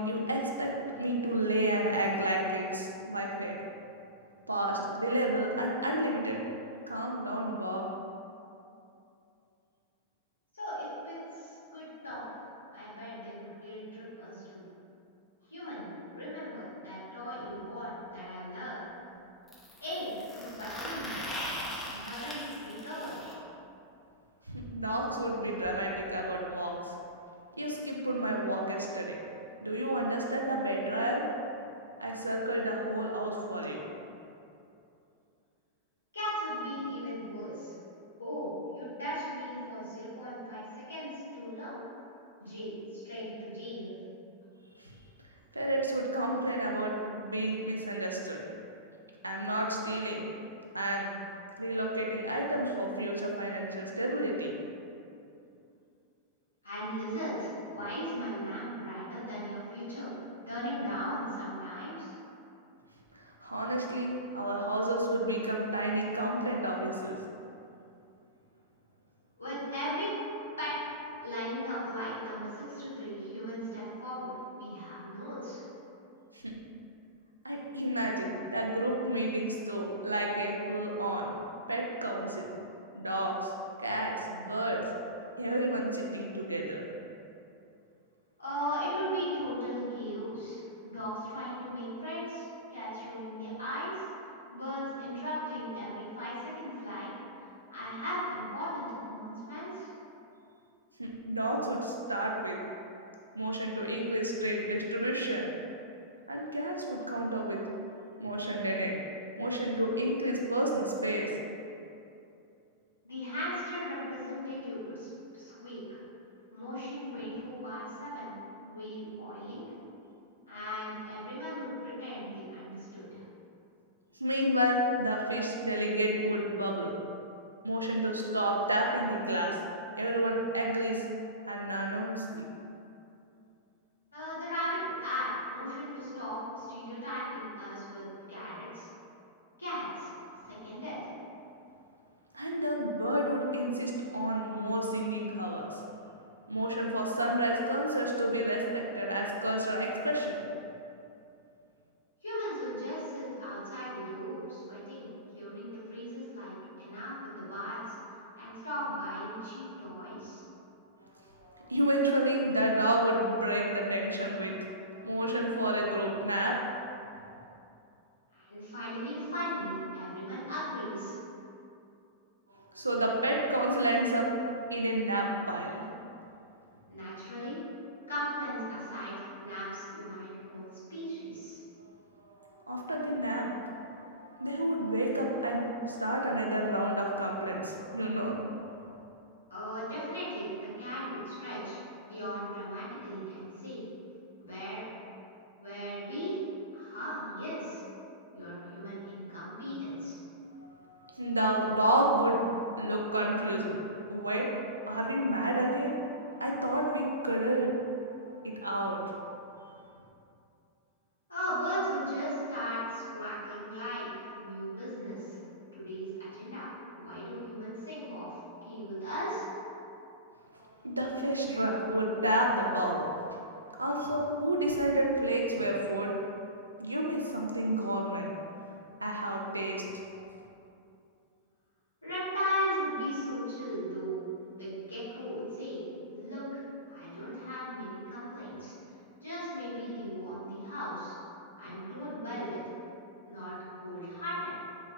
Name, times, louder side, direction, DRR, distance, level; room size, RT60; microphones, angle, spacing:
voice 1, 0.0-3.5 4.5-6.4 6.9-7.9 24.5-27.0 27.6-29.1 29.6-31.2 32.0-33.8 44.8-44.9 45.5-48.4 49.2-50.2 50.7-51.1 51.6-54.5 63.1-67.2 76.3-76.5 77.4-81.3 81.7-82.5 82.9-83.5 83.8-84.8 85.4-86.8 101.0-102.6 103.3-105.5 106.3-107.6 108.2-109.0 109.4-111.3 117.2-117.3 124.2-126.9 127.6-129.6 130.0-131.0 131.4-132.4 142.3-145.8 146.5-150.4 161.4-167.4 172.5-174.3 174.7-175.8 182.2-189.0 200.6-202.4 202.8-208.1 208.4-209.2 220.5-223.5 223.8-226.1 226.8-228.3 229.0-229.8 230.2-230.3, right 1 dB, 85° right, -1 dB, 0.4 m, -30 dB
voice 2, 10.5-14.6 15.5-18.8 19.8-21.2 21.9-23.2 36.1-37.7 38.2-41.8 42.4-44.0 56.6-60.1 60.5-62.1 69.4-70.1 70.6-70.8 71.2-75.7 88.4-94.1 94.5-97.1 97.4-99.9 113.0-115.1 115.3-116.0 116.5-119.7 120.5-123.2 134.1-138.9 139.6-140.1 140.5-141.1 152.2-158.0 158.4-160.4 168.3-171.2 176.9-177.6 178.1-181.6 189.5-191.8 192.1-193.8 194.4-194.8 195.6-196.4 196.7-197.8 198.3-200.2 211.3-215.4 215.7-219.4 232.0-234.2 234.5-238.7 239.2-241.1 241.6-242.6 243.3-244.5, equal, 80° left, -11 dB, 1.1 m, -37 dB
sound 1, 17.5-17.6 19.5-23.3 25.2-25.3 25.6-25.7 26.0-26.1 27.0-27.1, left 1 dB, 10° left, 0.6 m, -40 dB
3.5 x 2.6 x 3.2 m, 2.6 s
figure-of-eight pair, 90°, 0 cm